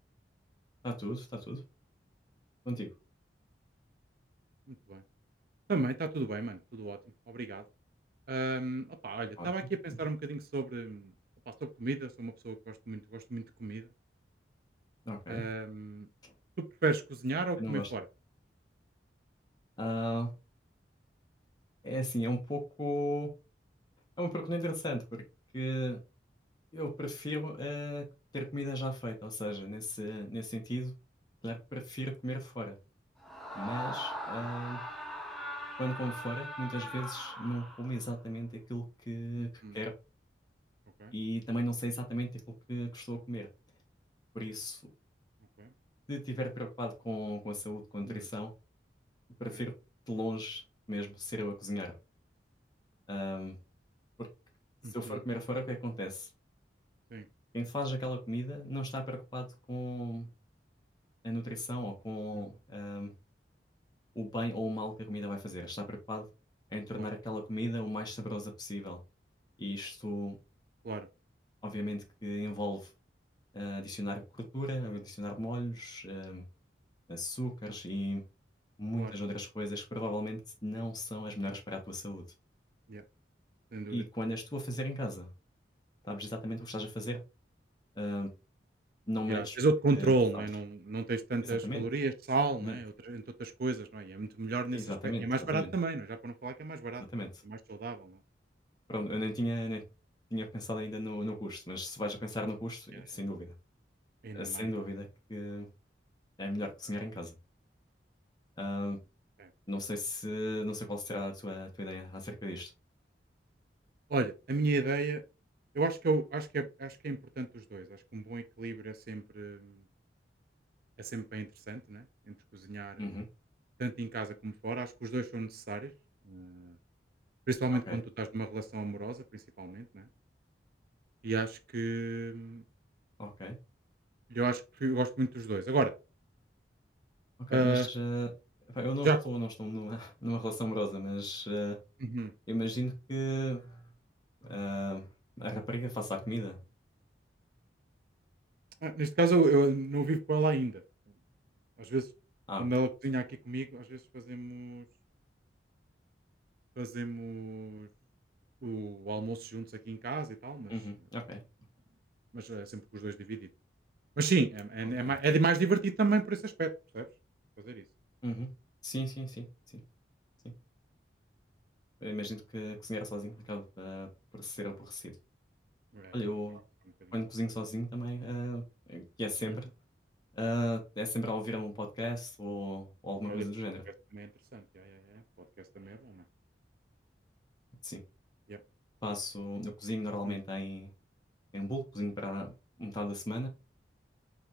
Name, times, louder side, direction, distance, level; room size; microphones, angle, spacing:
voice 1, 0.8-1.6 2.6-2.9 9.4-9.5 15.0-15.4 16.2-16.3 17.6-17.9 19.8-20.3 21.8-23.3 24.2-25.2 25.5-26.0 26.7-28.1 28.3-30.9 31.4-32.8 33.5-34.8 35.8-39.9 41.1-42.4 42.7-43.5 44.3-44.8 46.1-48.5 49.4-49.7 50.1-50.6 50.9-51.9 53.1-53.6 54.2-54.3 54.9-56.3 57.5-60.3 61.2-63.1 64.1-66.3 66.7-69.0 69.6-70.4 71.6-72.9 73.5-76.5 77.1-78.2 78.8-82.2 83.9-85.3 86.0-87.2 87.9-88.3 89.1-89.6 90.0-90.4 91.4-91.8 92.6-92.8 94.7-95.7 97.0-97.3 98.9-99.9 100.3-103.5 104.3-105.7 106.4-107.3 108.6-109.0 109.7-112.7 123.0-123.3 127.7-128.0 133.2-133.6 137.4-138.3 138.7-141.8 142.5-143.8 144.4-145.1 145.4-146.6 152.5-152.7 160.7-161.4 165.0-165.1 168.2-168.5 168.8-169.5 169.7-169.8 170.4-170.5 172.0-175.1 176.1-176.6 177.1-179.7 180.3-183.8 187.8-188.0 189.0-190.9 191.5-192.5 192.8-193.5, equal, 25° left, 1.3 m, -36 dB
voice 2, 4.7-5.0 5.7-7.0 7.3-7.6 8.3-11.1 11.5-13.9 15.3-16.1 16.6-18.0 39.4-39.8 41.0-41.1 45.6-45.7 48.1-48.2 54.8-55.2 57.1-57.3 62.3-62.4 67.0-67.1 70.8-71.1 79.0-79.1 82.9-83.0 83.7-84.0 89.3-97.0 97.5-98.2 104.2-104.7 114.1-115.2 115.7-119.8 121.0-123.0 123.8-125.9 126.3-126.7 127.5-129.2 129.6-130.0 131.2-132.6 134.3-135.9 137.5-137.9 139.0-139.2 142.0-142.3 148.8-150.8 151.8-152.1 152.6-154.8 156.8-157.9 158.6-160.7 162.3-163.5 164.2-167.1 167.6-167.8 175.9-176.1 179.5-179.6 183.3-183.5 184.1-185.2 185.8-186.2 188.5-188.6 190.2-190.4, right 3 dB, 55° right, 0.5 m, -32 dB
Screaming, 33.2-38.1, equal, ahead, 0.8 m, -41 dB
5.2 x 3.4 x 2.9 m
head